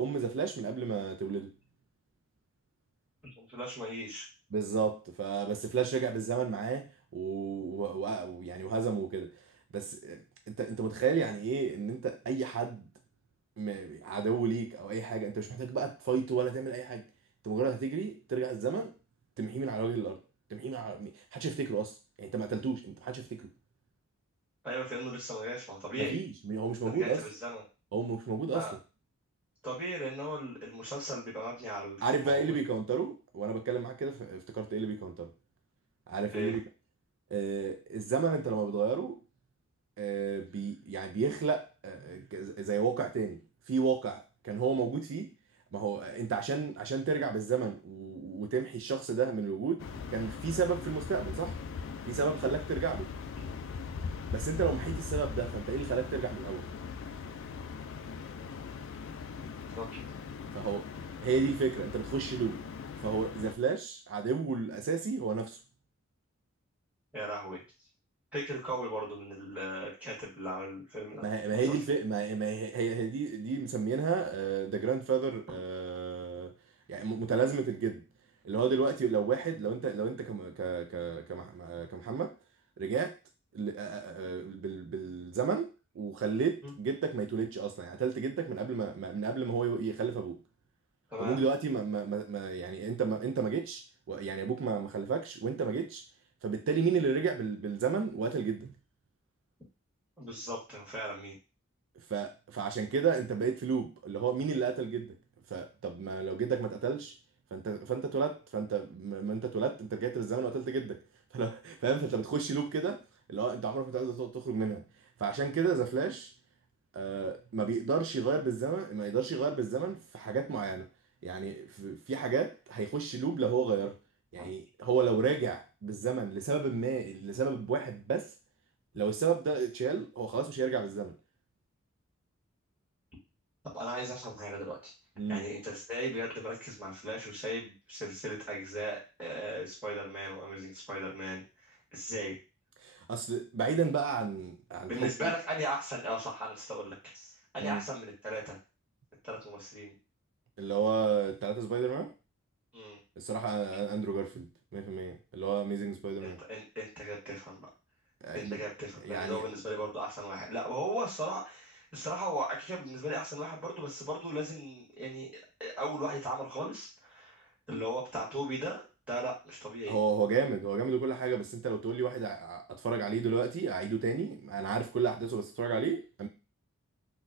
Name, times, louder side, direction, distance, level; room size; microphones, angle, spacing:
voice 1, 0.0-1.5 4.5-6.9 7.1-9.3 9.7-10.2 10.5-12.8 13.6-17.0 17.4-18.9 19.4-20.2 20.5-23.5 26.1-27.2 27.9-28.6 32.0-35.3 36.1-36.6 37.3-39.2 40.0-43.4 43.7-45.3 45.7-49.8 50.1-51.6 52.1-53.1 54.3-56.7 60.5-60.9 61.2-62.6 63.0-65.6 71.2-76.5 76.9-78.0 78.4-82.3 82.8-83.1 83.5-85.7 86.0-90.4 91.2-93.8 94.1-96.0 96.4-98.7 102.1-105.1 105.5-107.1 107.5-111.0 111.3-113.0 113.3-114.8 115.2-116.3 116.9-120.9 121.2-124.0 124.3-128.3 129.0-131.1 135.2-135.4 142.8-145.1 147.6-147.8 150.6-152.1 153.2-156.4 158.2-158.6 159.0-159.4 169.9-176.3, right 6 dB, 65° right, 0.3 m, -32 dB
voice 2, 3.4-4.3 24.6-26.2 26.9-27.6 28.5-28.7 29.6-32.4 36.3-36.6 52.3-52.5 59.7-60.0 67.1-67.6 68.3-71.2 71.5-71.8 75.5-75.6 86.6-86.7 91.1-91.4 100.2-101.4 124.4-124.5 133.7-134.9 135.3-142.4 144.9-148.6 149.2-150.0 152.7-153.0 156.2-157.7 158.3-170.0, right 1 dB, 5° right, 1.5 m, -38 dB
sound 1, 49.8-63.6, left 5 dB, 60° left, 0.3 m, -40 dB
4.0 x 2.3 x 2.5 m
head